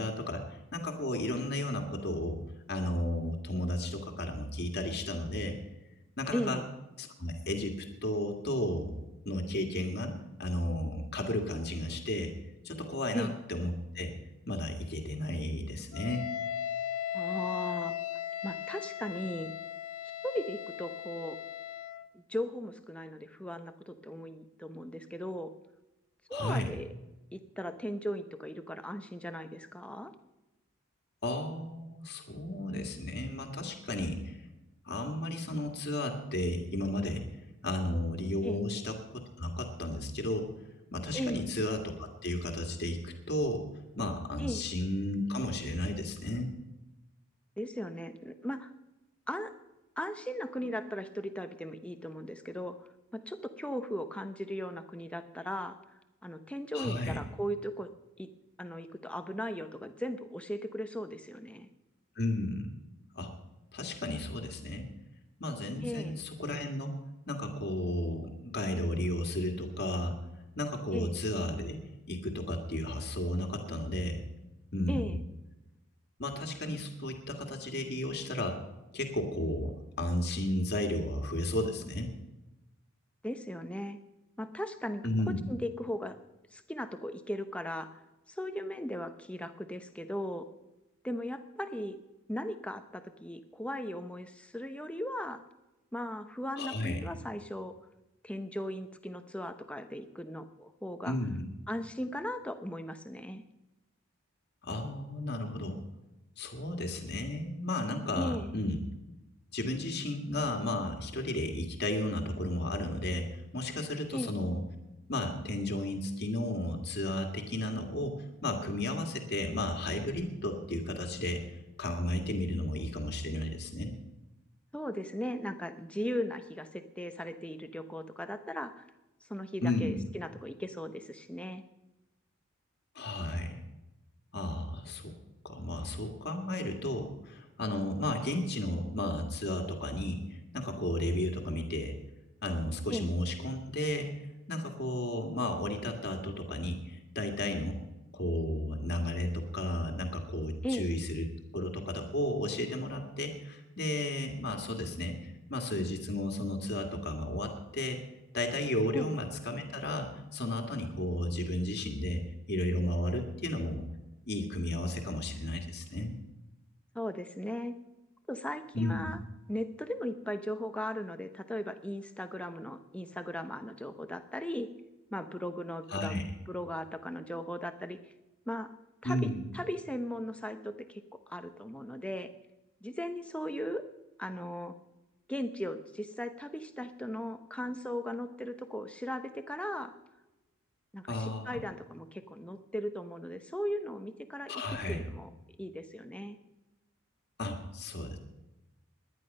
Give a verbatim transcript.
たとか、なんかこういろんなようなことを、あの、友達とかからも聞いたりしたので、なかなええ。かそのエジプトとの経験が、あの、被る感じがして、ちょっと怖いなええ。って思って、まだ行けてないですね。ああ、ま、確かに、一人で行くとこう、情報も少ないので不安なことって多いと思うんですけど、ツアーではい。行ったら添乗員とかいるから安心じゃないですか？ああ、そうですね。ま、確かに、あんまりそのツアーって今まで、あの、利ええ。用したことなかったんですけど、ま、確かにええ。ツアーとかっていう形で行くと、まあ、安ええ。心かもしれないですね。ですよね。ん、ま、あ安心な国だったら一人旅でもいいと思うんですけど、ま、ちょっと恐怖を感じるような国だったら、あの、添乗員いたらはい。こういうとこ、いあの、行くと危ないよとか全部教えてくれそうですよね。うん。あ、確かにそうですね。まあ、全ええ。然そこら辺の、なんかこう、ガイドを利用するとか、なんかこうええ。ツアーで行くとかっていう発想はなかったので、うええ。ん。ま、確かにそういった形で利用したら、結構こう、安心材料は増えそうですね。ですよね。ま、確かにう個人でん。行く方が好きなとこ行けるから、そういう面では気楽ですけど、でもやっぱり何かあった時、怖い思いするよりは、まあ、不安な国ははい。最初、添乗員付きのツアーとかで行くの方うがん。安心かなとは思いますね。ああ、なるほど。そうですね。まあ、なんか、うええ。ん、自分自身が、まあ、一人で行きたいようなところもあるので、もしかするとええ。その、まあ、添乗員付きのツアー的なのを、まあ、組み合わせて、まあ、ハイブリッドっていう形で考えてみるのもいいかもしれないですね。そうですね。なんか自由な日が設定されている旅行とかだったら、その日うだけ好きなとこん。行けそうですしね。はい。ああ、そっか。まあ、そう考えると、あの、まあ、現地の、まあ、ツアーとかに、なんかこうレビューとか見て、あの、少しええ。申し込んで、なんかこう、まあ、降り立った後とかに、大体のこう流れとか、なんかこう注意ええ。するところとかを教えてもらって、で、まあ、そうですね、まあ、数日後そのツアーとかが終わって、大体要領ええ。がつかめたら、その後にこう自分自身でいろいろ回るっていうのも、いい組み合わせかもしれないですね。そうですね。あと最う近はん。ネットでもいっぱい情報があるので、例えばインスタグラムのインスタグラマーの情報だったり、まあ、ブログのブラはい。ブロガーとかの情報だったり、まあ、う旅旅ん。専門のサイトって結構あると思うので、事前にそういう、あの、現地を実際旅した人の感想が載ってるとこを調べてから、なんか失敗談とかあも結構載ってると思うので、そういうのを見てからあ、行くっていうのはい。もいいですよね。あ、そうです。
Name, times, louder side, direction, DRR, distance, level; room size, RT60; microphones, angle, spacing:
voice 1, 0.0-2.4 2.7-5.6 6.2-6.6 7.0-9.0 9.3-10.1 10.4-12.3 12.6-14.1 14.5-16.3 26.3-26.7 31.2-34.4 34.9-37.2 37.6-40.5 40.9-43.7 44.0-46.5 56.7-57.2 62.2-62.7 63.2-63.3 63.7-64.9 65.4-67.0 67.3-70.2 70.6-71.8 72.1-74.2 74.7-75.1 76.2-78.6 78.9-82.1 85.0-85.5 96.6-97.0 101.0-101.5 104.6-105.8 106.4-108.8 109.5-113.3 113.5-114.6 115.1-118.2 118.4-121.4 121.8-123.9 129.6-130.0 133.0-133.6 134.3-135.1 135.4-140.2 140.5-142.0 142.4-144.1 144.5-147.8 148.1-151.2 151.5-158.0 158.3-162.2 162.5-163.8 164.3-166.1 168.7-169.1 175.9-176.3 179.0-179.5 191.1-191.6 194.5-195.0 197.4-198.2, left 1 dB, 45° left, 3 dB, 1.9 m, -33 dB
voice 2, 6.3-6.6 13.1-13.3 17.1-17.9 18.4-19.5 20.2-21.4 22.1-25.5 26.3-26.9 27.3-30.1 38.4-38.6 41.1-41.5 44.4-44.6 47.6-48.7 49.3-49.5 50.0-52.8 53.1-55.8 56.2-57.9 58.2-58.3 58.6-61.7 65.8-66.2 70.9-71.1 74.9-75.2 83.2-84.0 84.4-85.1 85.5-86.2 86.5-87.9 88.3-90.5 91.0-92.0 92.3-95.4 95.9-97.7 98.2-101.2 101.7-103.4 108.2-108.5 114.1-114.4 124.7-128.9 129.3-131.6 142.9-143.1 150.6-150.9 158.9-159.1 166.9-167.7 168.3-169.2 169.5-174.7 175.1-176.1 176.5-178.0 178.5-178.7 179.0-179.3 179.5-182.3 182.8-183.8 184.2-184.7 185.3-189.9 190.9-195.3 195.6-196.4, equal, 5° left, 8 dB, 0.9 m, -37 dB
Wind instrument woodwind instrument, 15.9-22.1, left 10 dB, 85° left, 0.6 m, -37 dB
18.0 x 11.0 x 5.4 m, 0.99 s
head